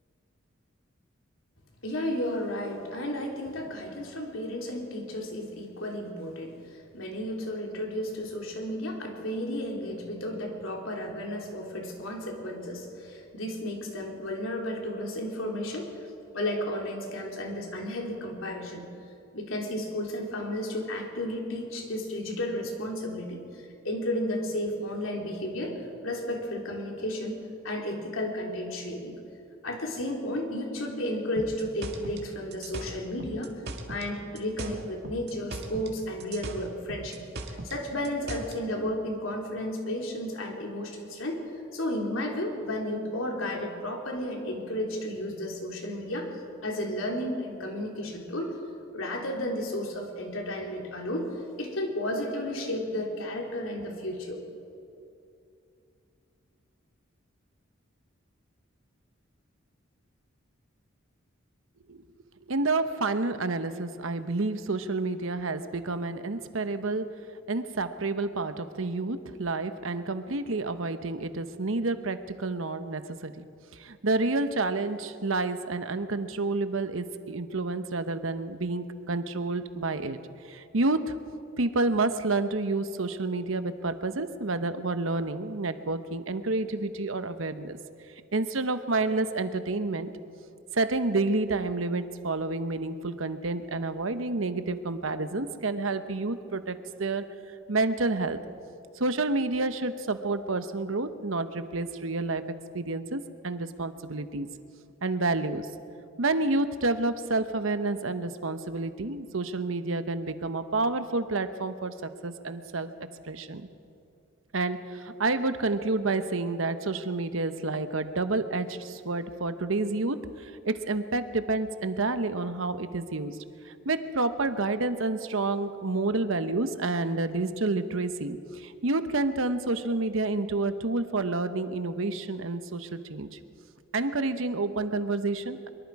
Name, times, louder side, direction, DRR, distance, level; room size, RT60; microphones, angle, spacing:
voice 1, 1.8-16.0 16.3-18.8 19.3-27.4 27.6-29.2 29.6-33.5 33.9-37.2 37.5-41.4 41.7-46.3 46.6-48.6 48.9-51.3 51.6-54.4, left 1 dB, 85° left, 0 dB, 3.5 m, -33 dB
sound 1, 31.4-34.1 34.4-35.9 36.2-38.6, right 2 dB, 55° right, 2.0 m, -38 dB
voice 2, 62.5-67.1 67.5-73.5 73.7-80.2 80.5-81.2 81.6-87.8 88.3-90.1 90.7-97.2 97.7-98.4 99.0-102.4 102.7-104.5 105.0-105.7 106.2-112.9 113.2-113.7 114.5-123.4 123.7-133.3 133.9-135.7, right 3 dB, 80° right, 10 dB, 1.1 m, -29 dB
23.5 x 23.0 x 4.9 m, 2.6 s
head